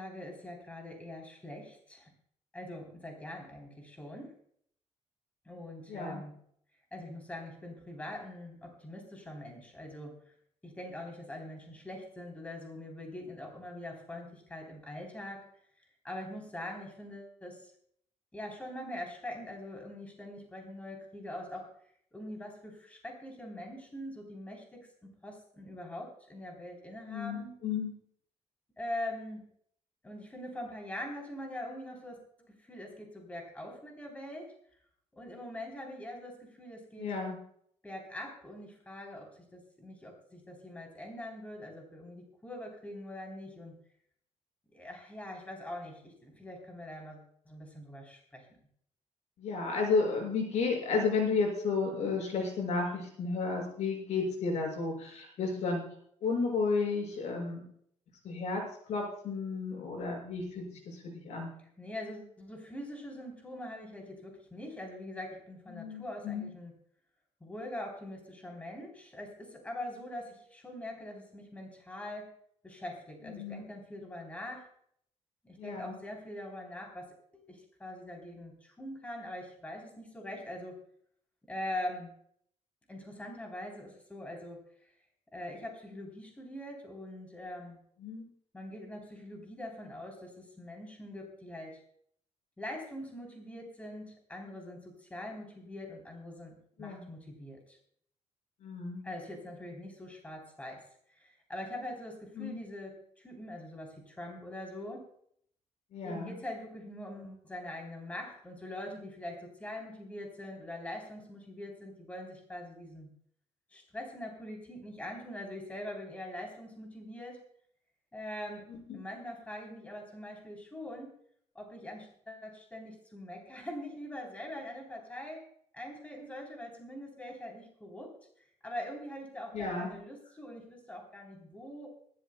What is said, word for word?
Lage ist ja gerade eher schlecht, also seit Jahren eigentlich schon. Und Ja. ähm, also ich muss sagen, ich bin privat ein optimistischer Mensch. Also ich denke auch nicht, dass alle Menschen schlecht sind oder so. Mir begegnet auch immer wieder Freundlichkeit im Alltag. Aber ich muss sagen, ich finde das ja schon manchmal erschreckend. Also irgendwie ständig brechen neue Kriege aus. Auch irgendwie was für schreckliche Menschen so die mächtigsten Posten überhaupt in der Welt innehaben. Mhm. Ähm, und ich finde, vor ein paar Jahren hatte man ja irgendwie noch so das Gefühl, es geht so bergauf mit der Welt. Und im Moment habe ich eher so das Gefühl, es geht Ja. bergab. Und ich frage, ob sich das mich, ob sich das jemals ändern wird, also ob wir irgendwie die Kurve kriegen oder nicht. Und ja, ja, ich weiß auch nicht. Ich, vielleicht können wir da ja mal so ein bisschen drüber sprechen. Ja, also wie geht also wenn du jetzt so, äh, schlechte Nachrichten hörst, wie geht's dir da so? Wirst du dann unruhig, ähm, kriegst du Herzklopfen oder wie fühlt sich das für dich an? Nee, also so physische Symptome habe ich halt jetzt wirklich nicht. Also wie gesagt, ich bin von Mhm, Natur aus mhm. eigentlich ein ruhiger, optimistischer Mensch. Es ist aber so, dass ich schon merke, dass es mich mental beschäftigt. Also ich denke Mhm. dann viel drüber nach. Ich denke auch Ja. sehr viel darüber nach, was ich quasi dagegen tun kann, aber ich weiß es nicht so recht. Also ähm, interessanterweise ist es so, also äh, ich habe Psychologie studiert und ähm, Mhm. man geht in der Psychologie davon aus, dass es Menschen gibt, die halt leistungsmotiviert sind, andere sind sozial motiviert und andere sind Ja. machtmotiviert. Mhm. Also ist jetzt natürlich nicht so schwarz-weiß. Aber ich habe halt so das Gefühl, Mhm. diese Typen, also sowas wie Trump oder so, denen geht es Ja. halt wirklich nur um seine eigene Macht. Und so Leute, die vielleicht sozial motiviert sind oder leistungsmotiviert sind, die wollen sich quasi diesen Stress in der Politik nicht antun. Also ich selber bin eher leistungsmotiviert. Ähm, Mhm. manchmal frage ich mich aber zum Beispiel schon, ob ich anstatt ständig zu meckern, nicht lieber selber in eine Partei eintreten sollte, weil zumindest wäre ich halt nicht korrupt. Aber irgendwie habe ich da auch gar keine Ja. Lust zu und ich wüsste auch gar nicht wo.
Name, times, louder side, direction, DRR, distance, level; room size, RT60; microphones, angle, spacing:
voice 1, 0.0-2.1 2.5-4.3 5.5-6.3 6.9-10.2 10.6-15.5 16.0-17.7 18.3-21.7 22.1-27.6 28.8-29.4 30.0-34.5 35.1-37.1 37.8-43.8 44.7-48.4 61.6-66.7 67.4-72.3 72.6-74.7 75.4-80.8 81.5-82.1 82.9-84.9 85.3-87.8 88.5-91.8 92.6-97.8 99.0-105.1 106.0-113.1 113.7-117.4 118.1-118.6 118.9-121.1 121.6-125.5 125.7-131.9, left 1 dB, 10° left, 1 dB, 3.5 m, -43 dB
voice 2, 5.9-6.2 27.1-27.9 37.0-37.4 49.4-55.8 56.2-57.6 58.2-58.6 58.9-61.5 65.7-66.5 73.2-73.6 75.6-76.0 88.0-88.2 96.8-97.0 98.6-99.0 102.4-102.6 105.9-106.3 118.7-119.0 129.5-129.9, left 4 dB, 70° left, 1 dB, 5.8 m, -32 dB
26.0 x 12.5 x 2.2 m, 0.65 s
cardioid pair, 145°, 12 cm